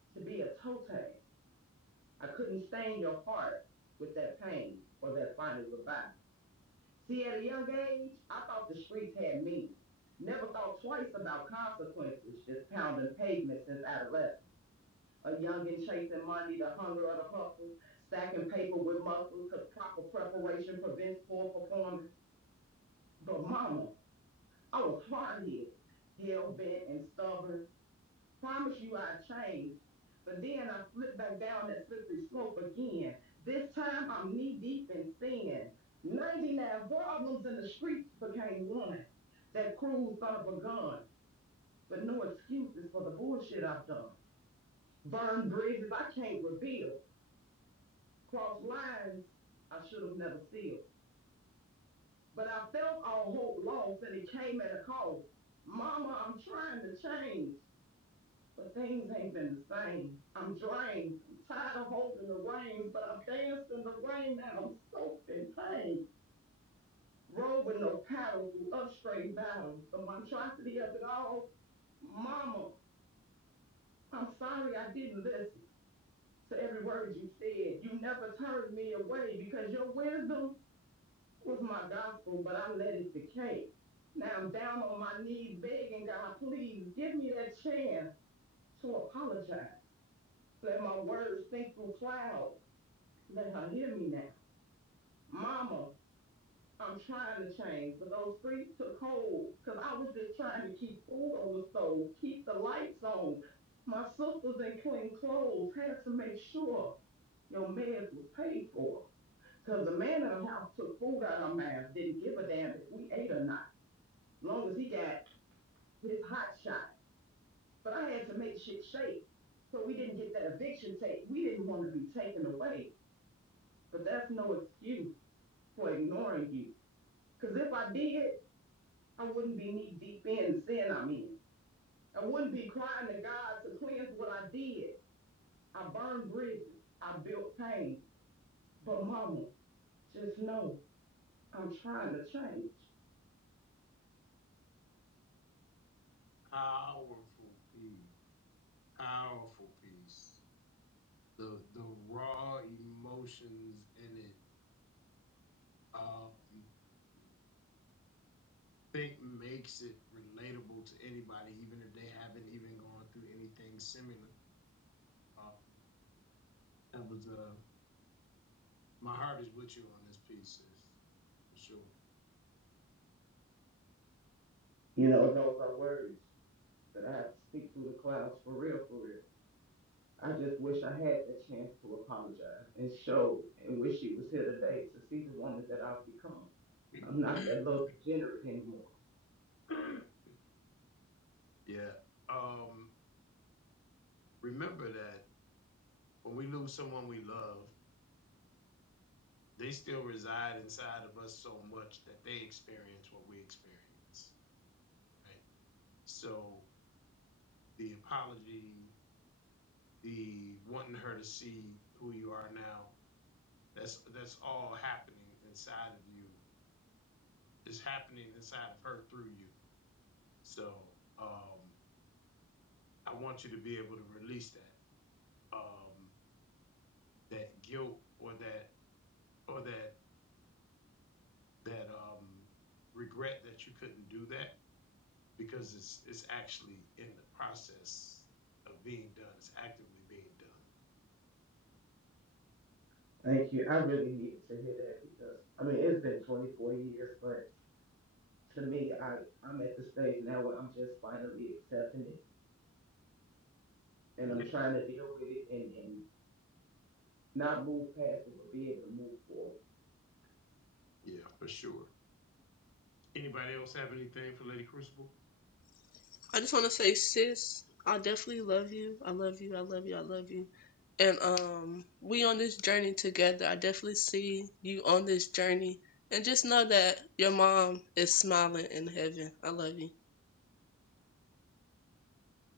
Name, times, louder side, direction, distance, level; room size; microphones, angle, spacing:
voice 1, 0.1-1.1 2.2-3.5 4.0-4.8 5.0-6.1 7.1-9.7 10.2-14.3 15.2-22.1 23.2-23.9 24.7-25.6 26.2-27.6 28.4-29.7 30.3-33.1 33.4-35.7 36.0-39.0 39.5-41.0 41.9-44.1 45.0-46.9 48.3-49.2 49.7-50.8 52.3-55.2 55.6-57.5 58.6-66.0 67.3-71.4 72.0-72.7 74.1-75.4 76.5-80.5 81.4-83.6 84.1-88.1 88.8-89.7 90.6-92.5 93.3-94.2 95.3-95.9 96.8-103.4 103.9-106.9 107.5-109.0 109.4-113.6 114.4-115.2 116.0-116.9 117.8-119.1 119.7-122.8 123.9-125.1 125.8-126.7 127.4-128.3 129.2-131.3 132.1-134.9 135.7-136.7 137.0-138.0 138.8-139.5 140.1-140.8 141.5-142.6 175.0-176.1 176.9-177.2 177.5-179.2 180.2-184.8 185.1-186.0 186.2-186.4 187.0-188.8 243.2-247.4 248.5-252.1 254.2-256.0 257.3-259.5, right 2 dB, 55° right, 3.2 m, -39 dB
voice 2, 146.5-148.1 149.0-150.4 151.4-154.3 155.9-156.7 157.2-157.3 158.9-164.3 165.4-165.6 166.9-167.6 169.0-170.9 171.5-171.9 186.9-187.6 187.8-187.9 189.7-190.4 191.7-192.0 192.3-192.9 194.4-195.2 196.2-197.7 199.6-203.9 204.1-204.3 205.2-205.4 206.1-206.7 207.8-208.9 210.0-212.9 213.8-216.4 217.7-219.5 220.4-220.9 221.2-221.7 223.1-224.7 225.5-226.1 227.3-228.6 229.5-229.9 231.7-232.5 232.9-234.5 235.4-238.2 238.7-240.6 254.2-254.5 261.0-261.9 263.1-265.1, left 3 dB, 75° left, 1.7 m, -46 dB
voice 3, 266.3-270.5 271.0-275.8 276.1-279.9, left 6 dB, 45° left, 0.5 m, -31 dB
18.0 x 6.2 x 2.4 m
head